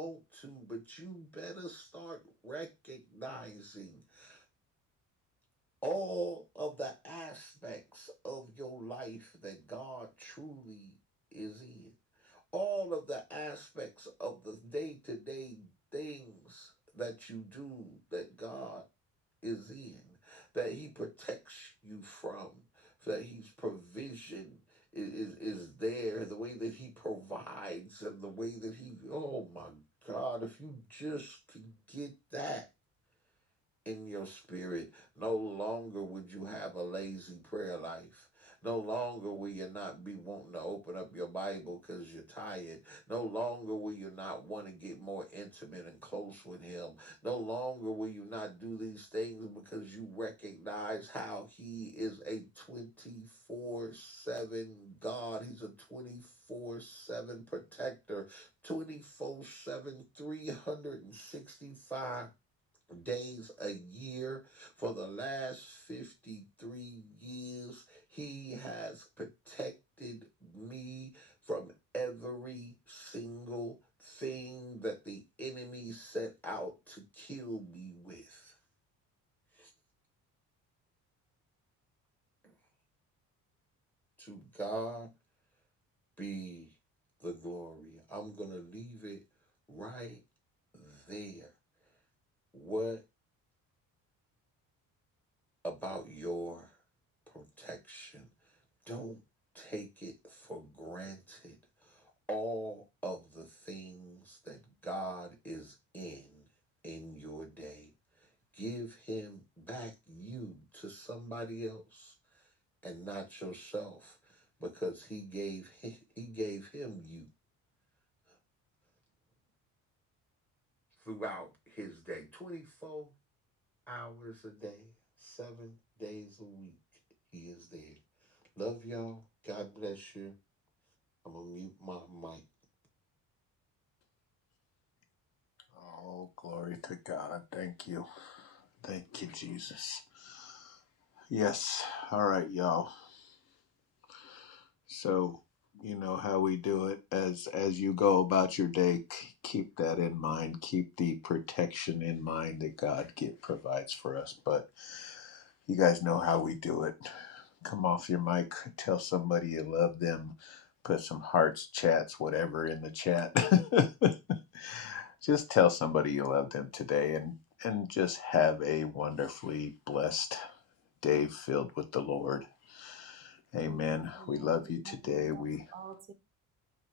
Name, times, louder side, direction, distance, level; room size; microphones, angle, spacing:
voice 1, 0.0-4.4 5.8-10.9 11.3-11.9 12.2-18.9 19.4-32.7 33.9-62.3 62.9-78.6 79.5-79.7 82.4-82.5 84.2-85.1 86.2-86.7 87.2-89.2 89.7-90.2 90.7-91.5 92.5-93.0 95.6-96.8 97.3-98.6 98.8-99.2 99.5-106.5 106.8-107.9 108.2-112.4 112.8-117.3 118.3-118.4 121.0-123.1 123.9-124.9 125.2-126.8 127.3-128.0 128.6-130.3 131.2-132.4, right 1 dB, 5° left, 0.7 m, -42 dB
voice 2, 135.8-138.6 138.8-140.8 141.3-143.3 144.1-144.6 144.9-145.4 145.7-167.3 167.6-170.6 171.0-175.6, left 8 dB, 55° left, 0.6 m, -32 dB
voice 3, 173.6-176.1, right 7 dB, 30° right, 0.4 m, -48 dB
2.7 x 2.6 x 4.3 m
cardioid pair, 175°, 31 cm